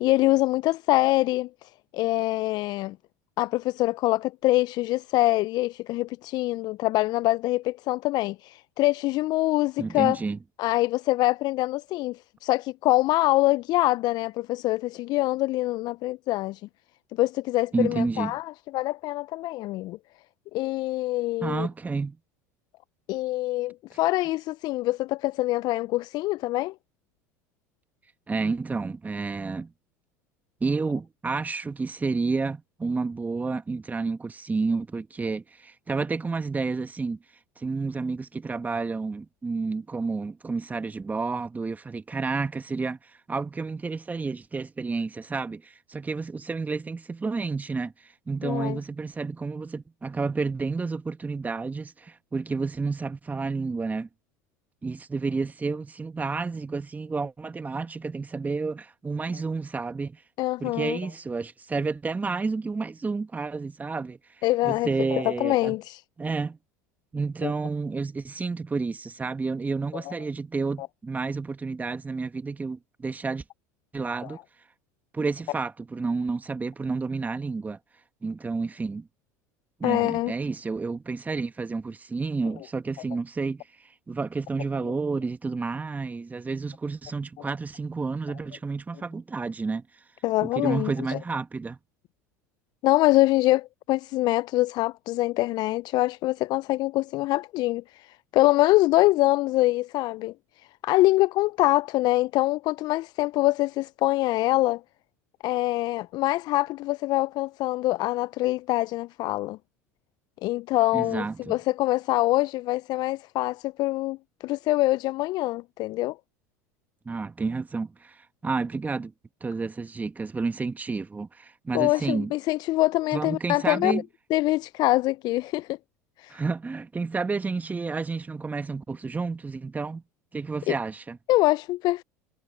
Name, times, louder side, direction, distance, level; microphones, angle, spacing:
voice 1, 0.0-3.0 3.4-10.2 10.6-16.6 17.1-20.0 20.5-21.7 23.1-26.7 48.4-48.8 60.4-61.0 64.4-66.0 67.4-67.5 70.1-70.2 70.8-70.9 74.2-74.3 79.8-80.3 90.2-91.2 92.8-104.8 105.4-109.6 110.4-116.2 121.7-124.0 124.3-125.8 126.2-126.4 130.7-130.8 131.3-132.0, left 18 dB, 50° left, 0.4 m, -24 dB
voice 2, 9.8-10.4 17.7-18.3 21.4-22.2 28.3-29.7 30.6-37.2 37.6-54.1 54.8-60.2 60.6-64.2 64.6-65.8 66.2-66.6 67.1-73.4 73.9-74.4 75.1-77.8 78.2-79.1 79.8-89.8 90.4-91.8 110.9-111.6 117.1-119.1 119.4-122.3 123.1-124.0 126.3-130.0 130.3-131.2, right 4 dB, 20° right, 1.7 m, -30 dB
hypercardioid pair, 80°, 9 cm